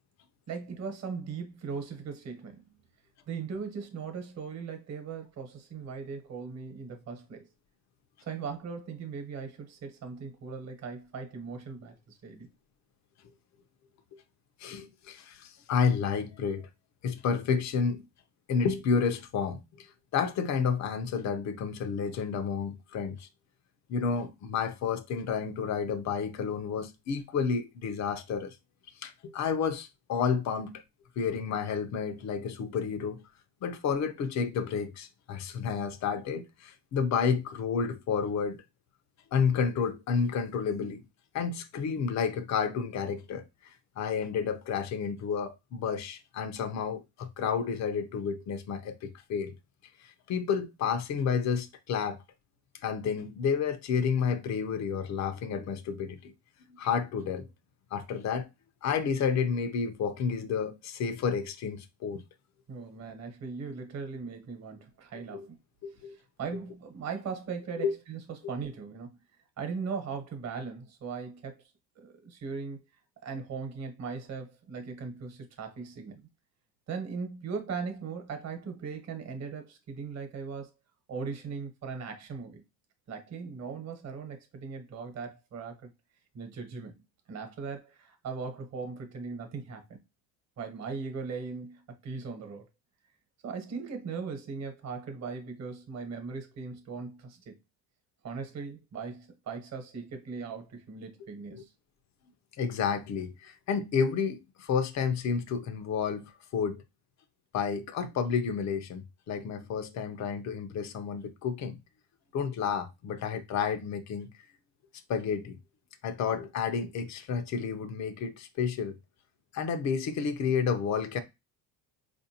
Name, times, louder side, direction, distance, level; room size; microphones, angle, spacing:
voice 1, 0.5-2.7 3.3-7.5 8.2-12.5 62.7-65.6 66.1-69.2 69.6-71.6 72.0-72.8 73.2-76.3 76.9-80.7 81.1-82.6 83.1-85.9 86.3-87.0 87.3-90.0 90.6-92.7 93.4-97.6 98.2-101.7, right 5 dB, 40° right, 1.2 m, -39 dB
voice 2, 14.6-16.7 17.0-18.0 18.5-19.9 20.1-23.3 23.9-28.5 29.0-30.8 31.2-33.2 33.6-38.6 39.3-41.0 41.3-43.5 44.0-49.6 50.0-52.2 52.8-56.3 56.7-57.5 57.9-58.5 58.8-62.2 65.3-65.5 65.8-66.2 67.8-67.9 101.5-101.6 102.6-106.8 107.5-111.7 112.3-114.3 115.1-115.6 116.0-119.0 119.5-121.2, left 6 dB, 40° left, 0.7 m, -30 dB
4.4 x 2.6 x 2.8 m
cardioid pair, 120°, 42 cm